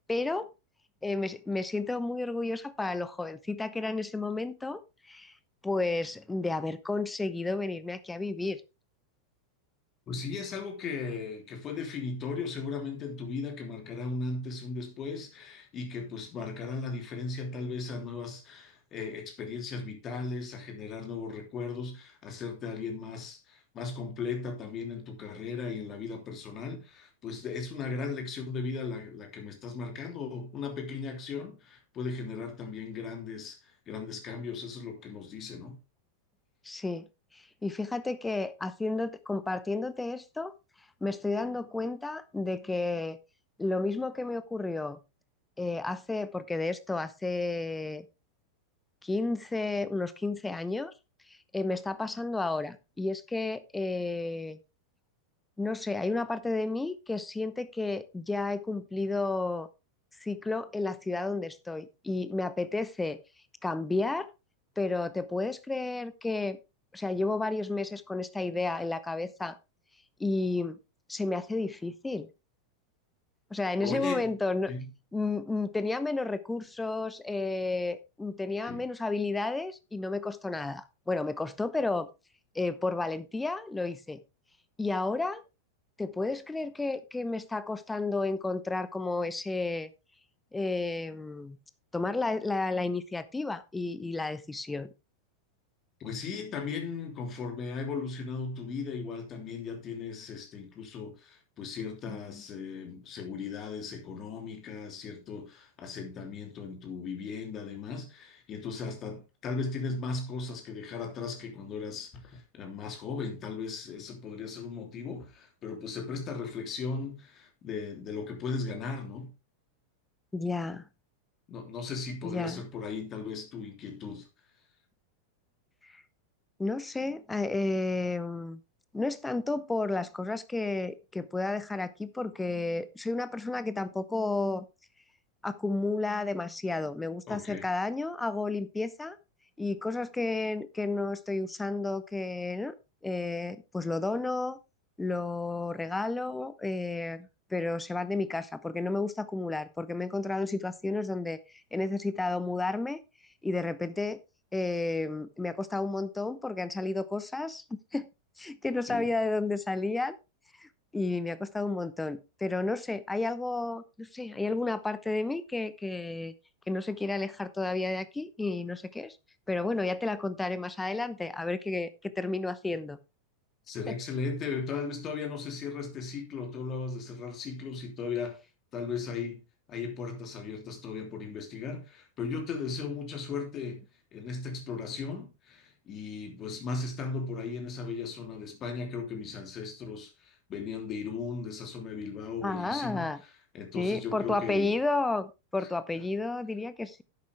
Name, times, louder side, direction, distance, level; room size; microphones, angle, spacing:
voice 1, 0.1-0.5 1.0-5.3 5.6-8.6 36.6-37.0 37.3-40.5 41.0-43.2 43.6-45.0 45.6-48.0 49.0-50.9 51.3-54.6 55.6-59.7 60.2-63.2 63.6-64.3 64.8-66.6 66.9-69.6 70.2-70.8 71.1-72.3 73.5-74.7 75.1-82.1 82.5-84.2 84.8-85.4 86.0-89.9 90.5-91.6 91.9-94.9 102.1-102.4 120.3-120.8 122.2-122.6 125.8-126.0 126.6-128.6 128.9-134.6 135.4-139.2 139.6-142.7 143.0-144.6 145.0-151.4 151.7-153.0 153.4-154.2 154.5-158.0 158.4-160.2 160.6-160.7 160.9-166.3 166.7-169.2 169.5-173.0 173.9-174.0 192.4-193.2 193.8-197.0, left 3 dB, 10° left, 0.8 m, -32 dB
voice 2, 10.1-35.8 73.8-74.3 74.7-74.9 78.6-78.8 96.0-119.3 121.5-124.3 137.3-137.7 158.9-159.1 173.7-178.4 178.7-179.4 179.7-183.8 184.1-194.7 195.6-195.7, left 4 dB, 30° left, 3.2 m, -37 dB
11.0 x 8.4 x 3.5 m
figure-of-eight pair, 90°, 0 cm